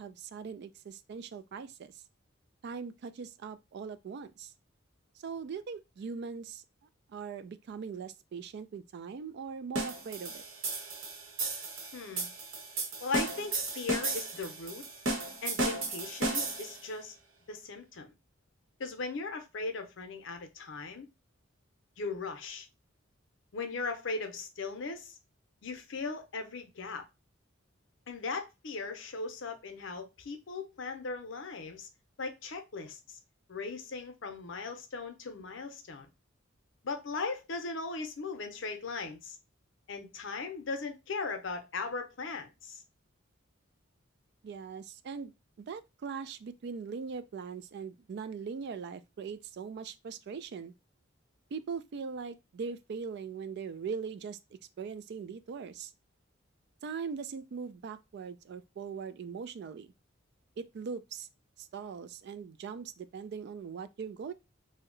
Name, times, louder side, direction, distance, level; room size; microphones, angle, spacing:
voice 1, 0.0-2.0 2.6-4.5 5.2-6.6 7.1-10.4 44.4-45.3 45.6-50.7 51.5-54.4 54.8-55.9 56.8-59.9 60.6-61.3 61.6-64.3, right 5 dB, 55° right, 0.3 m, -40 dB
sound 1, 9.8-16.9, right 2 dB, 80° right, 0.9 m, -35 dB
voice 2, 11.9-12.3 13.0-14.8 15.4-17.2 17.5-18.1 18.8-21.1 22.0-22.7 23.5-25.2 25.6-27.0 28.1-31.9 32.2-33.2 33.5-36.1 36.8-39.4 39.9-42.8, left 4 dB, 65° left, 0.6 m, -38 dB
2.7 x 2.1 x 3.7 m
head